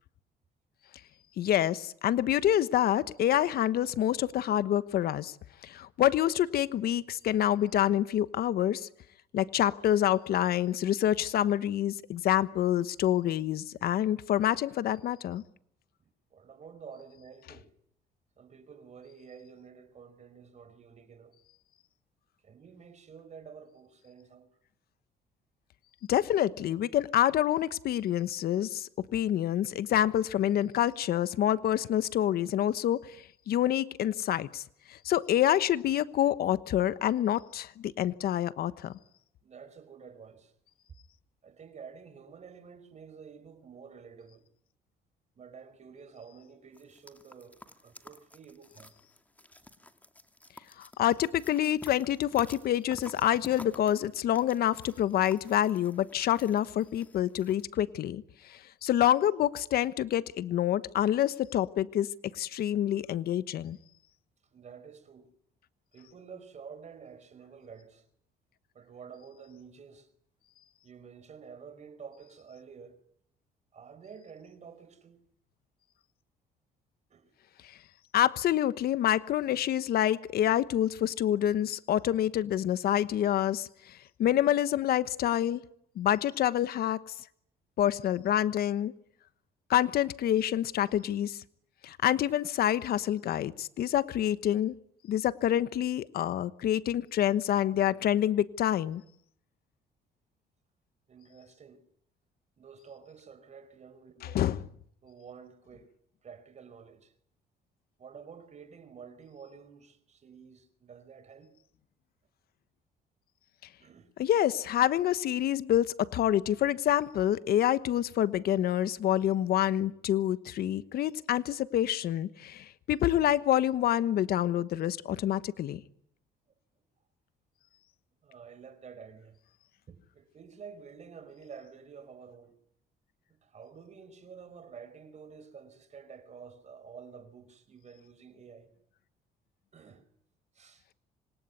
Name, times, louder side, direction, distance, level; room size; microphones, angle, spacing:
voice 1, 1.4-5.3 5.6-8.9 9.3-15.4 26.1-33.2 33.5-34.6 34.9-38.9 50.8-58.2 58.5-62.1 62.3-63.8 78.1-83.7 84.2-85.6 86.0-87.0 87.8-88.9 89.7-91.4 91.8-94.7 95.1-99.0 104.3-104.6 114.2-125.8, left 11 dB, 70° left, 1.1 m, -27 dB
voice 2, 16.0-17.7 18.4-21.4 22.4-24.5 39.4-40.5 41.4-44.5 45.4-48.9 64.5-65.3 65.9-68.1 68.7-70.1 70.8-73.0 73.7-75.2 77.1-77.3 101.1-101.9 102.6-104.4 105.0-105.9 106.2-107.1 108.0-111.6 113.8-114.1 126.5-126.6 128.2-129.4 129.9-132.5 133.3-138.7 139.7-140.0 140.5-140.9, right 6 dB, 45° right, 4.9 m, -50 dB
sound 1, 46.7-57.6, left 1 dB, 10° left, 2.4 m, -52 dB
26.5 x 23.0 x 9.6 m
cardioid pair, 100°, 16 cm